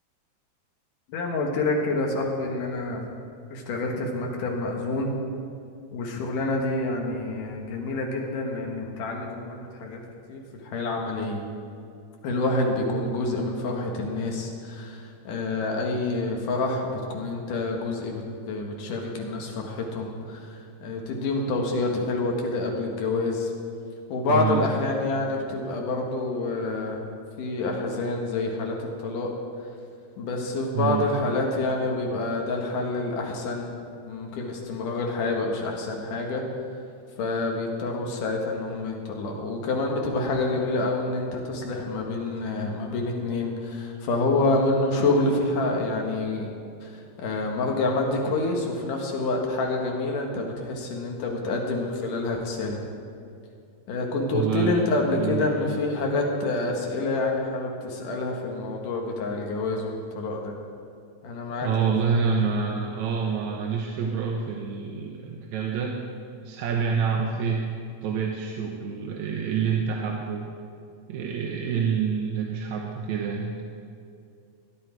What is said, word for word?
زي ما قلت لك كده يا صاحبي ان انا اشتغلت في مكتب مأذون، والشغلانه دي يعني جميله جدا لان بتعلم الواحد حاجات كتير في الحياه العمليه. الواحد بيكون جزء من فرحه الناس. آه، اي فرح بتكون انت جزء بت- بتشارك الناس فرحتهم. آه، تديهم توصيات حلوه كده قبل الجواز. وبعض الاحيان يعني بتبقى برضو آه، في احزان زي حالات الطلاق. بس في بعض الحالات يعني بيبقى ده الحل الأحسن. ممكن استمرار الحياة يبقى مش أحسن حاجة، فبيضطروا ساعتها إن هم يتطلقوا. وكمان بتبقى حاجة جميلة أوي إن أنت تصلح ما بين ما بين اتنين. فهو منه شغل في حق يعني. آه، مرجع مادي كويس، وفي نفس الوقت حاجة جميلة أنت بتحس إن أنت بتقدم من خلالها رسالة. آه، كنت قلت لي والله. أنت قبل كده إن في حاجات آه، أسئلة يعني حابب تسألها في الموضوع بتاع الجواز والطلاق ده. انا معاك اه والله، انا ما اه ما ماليش خبرة أوي في المجال ده. بس حابب يعني اعرف ايه طبيعة الشغل، ايه اللي انت حابه، ايه اللي مش حابه كده يعني.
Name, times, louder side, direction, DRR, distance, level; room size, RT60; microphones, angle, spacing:
voice 1, 1.1-3.1 3.5-5.1 5.9-10.0 10.3-11.4 12.2-23.5 24.1-27.1 27.4-29.3 30.2-33.7 34.1-36.4 37.2-46.5 46.8-52.8 53.9-60.5 61.2-61.9, left 2 dB, 75° left, 1 dB, 3.1 m, -27 dB
voice 2, 24.3-24.6 30.7-31.1 54.3-55.7 61.6-66.0 66.4-67.7 68.0-70.5 71.1-73.5, right 6 dB, 70° right, 0 dB, 2.1 m, -27 dB
17.0 x 11.5 x 4.6 m, 2.5 s
omnidirectional pair, 3.8 m